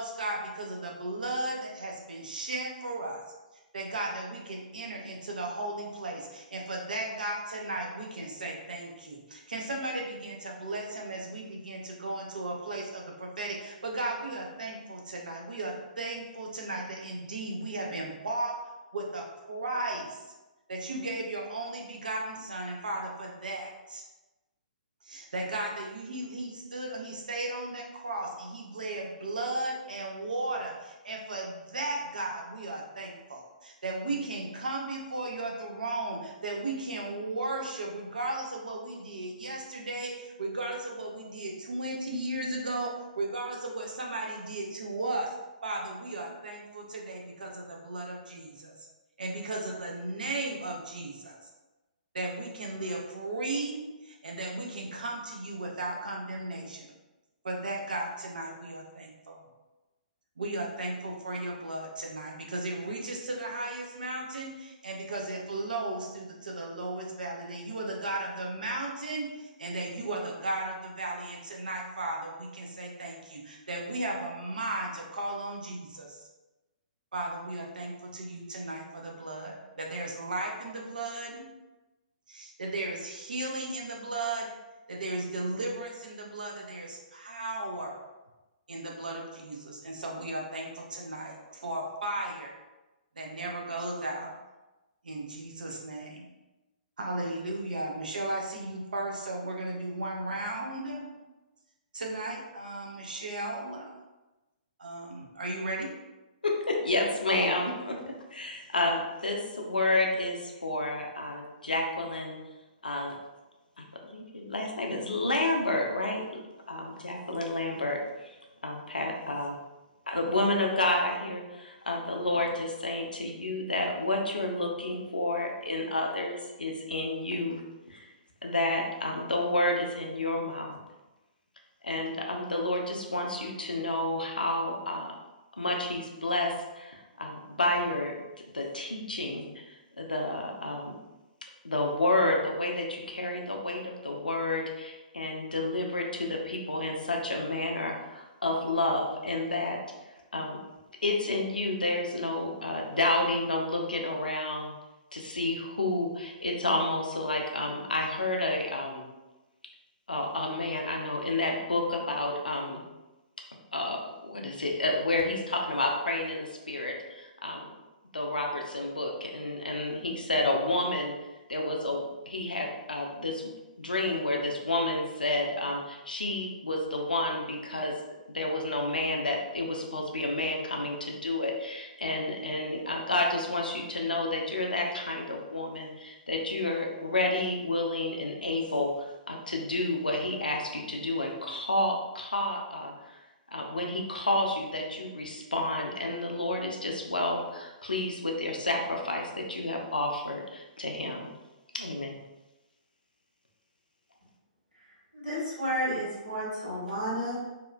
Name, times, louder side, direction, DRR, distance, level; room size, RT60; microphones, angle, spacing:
voice 1, 0.0-3.2 3.7-18.6 18.9-20.2 20.7-24.0 25.0-45.4 45.6-48.9 49.2-51.5 52.1-56.9 57.4-59.4 60.4-76.2 77.1-81.5 82.3-84.5 84.9-88.0 88.7-92.5 93.2-94.3 95.0-96.3 97.0-101.1 101.9-104.0 104.8-105.9, right 2 dB, 70° right, -1 dB, 0.5 m, -35 dB
voice 2, 106.4-112.4 112.8-113.2 113.8-116.4 116.7-118.3 118.6-119.6 120.1-127.6 127.9-128.1 128.4-130.8 131.8-135.1 135.6-138.2 138.5-141.0 141.6-149.8 150.3-150.6 151.0-154.7 155.1-159.0 160.1-162.8 163.5-167.7 168.1-171.1 171.5-173.5 173.8-177.9 178.3-193.2 193.5-201.3 201.7-202.2, left 2 dB, 75° left, 1 dB, 0.5 m, -30 dB
voice 3, 205.1-207.4, equal, 90° right, -9 dB, 1.4 m, -31 dB
2.8 x 2.4 x 2.2 m, 1.1 s
figure-of-eight pair, 120°, 5 cm